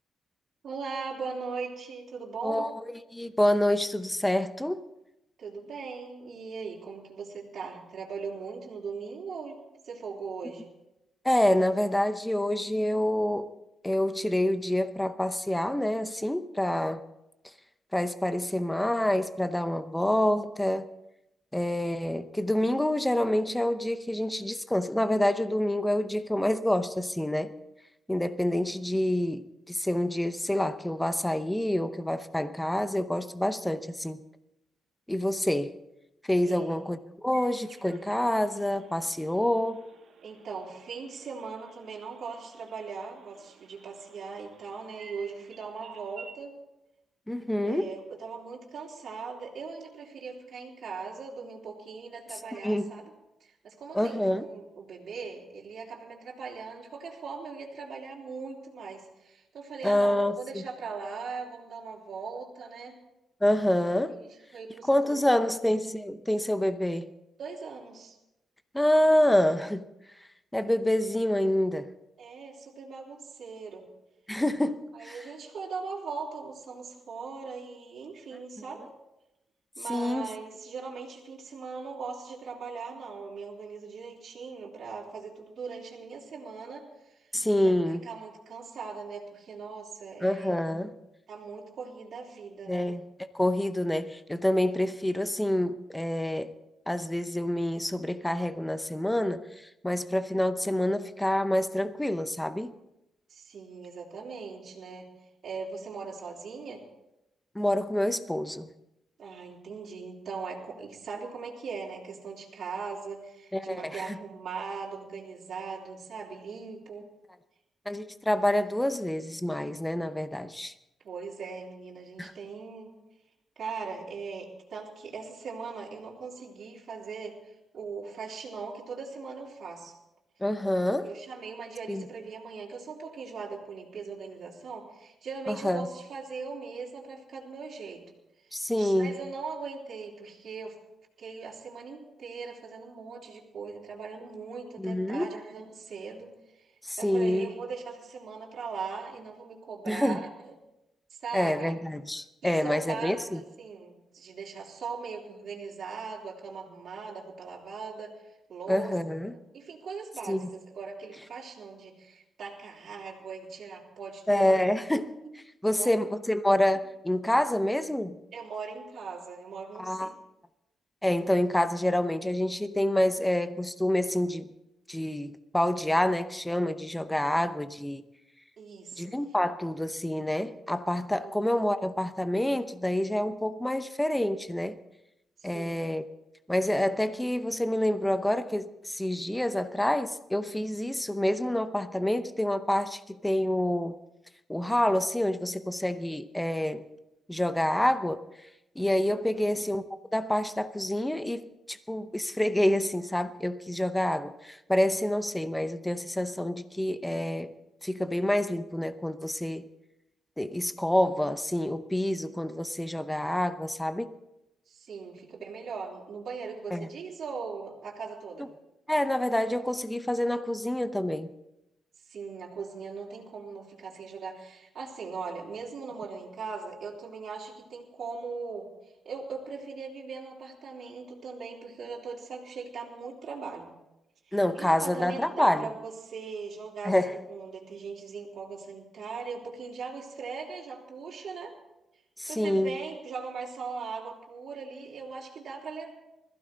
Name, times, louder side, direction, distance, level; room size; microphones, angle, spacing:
voice 1, 0.6-2.7 5.4-9.6 9.8-10.7 36.5-36.8 40.2-46.6 47.6-53.1 53.4-63.0 64.1-65.1 65.4-65.5 67.4-68.2 72.2-73.9 74.9-78.9 79.8-87.3 88.0-90.5 91.3-92.9 103.3-105.1 105.4-106.8 109.2-117.1 121.0-123.0 123.6-129.9 131.0-138.0 138.4-140.8 141.2-146.7 147.0-150.3 151.1-151.7 152.4-158.1 158.5-158.9 159.3-164.6 164.9-165.0 165.6-165.9 168.3-170.1 178.6-179.0 181.2-181.4 185.4-185.8 199.3-199.5 214.7-218.5 222.1-228.7 229.1-233.7 234.3-241.5 242.3-245.9, right 5 dB, 55° right, 3.6 m, -40 dB
voice 2, 2.4-2.8 3.1-4.8 11.2-13.5 13.8-17.0 17.9-20.9 21.5-27.6 28.1-34.2 35.1-35.7 36.3-39.8 47.3-47.9 52.5-52.9 53.9-54.5 59.8-60.6 63.4-64.2 64.8-67.1 68.7-69.8 70.5-71.9 74.3-75.2 79.9-80.3 87.3-88.1 90.2-91.0 92.7-93.0 93.3-96.5 96.9-102.7 107.5-108.7 113.5-114.2 117.9-120.7 122.2-122.3 130.4-131.1 131.9-132.1 135.5-135.9 138.5-139.1 144.8-145.3 146.8-147.5 149.9-150.2 151.3-153.4 158.7-159.3 160.3-160.5 164.3-168.2 169.8-170.1 171.0-174.5 174.9-178.0 179.0-184.8 185.4-186.0 186.5-194.0 194.5-196.9 197.3-198.2 198.8-199.8 200.1-207.5 207.8-209.7 210.4-214.1 216.7-216.9 218.9-221.3 234.3-235.7 236.8-237.2 242.2-242.8, left 1 dB, 5° left, 0.7 m, -27 dB
sound 1, 37.3-46.3, right 6 dB, 75° right, 2.4 m, -53 dB
21.0 x 15.5 x 3.9 m
cardioid pair, 135°, 0 cm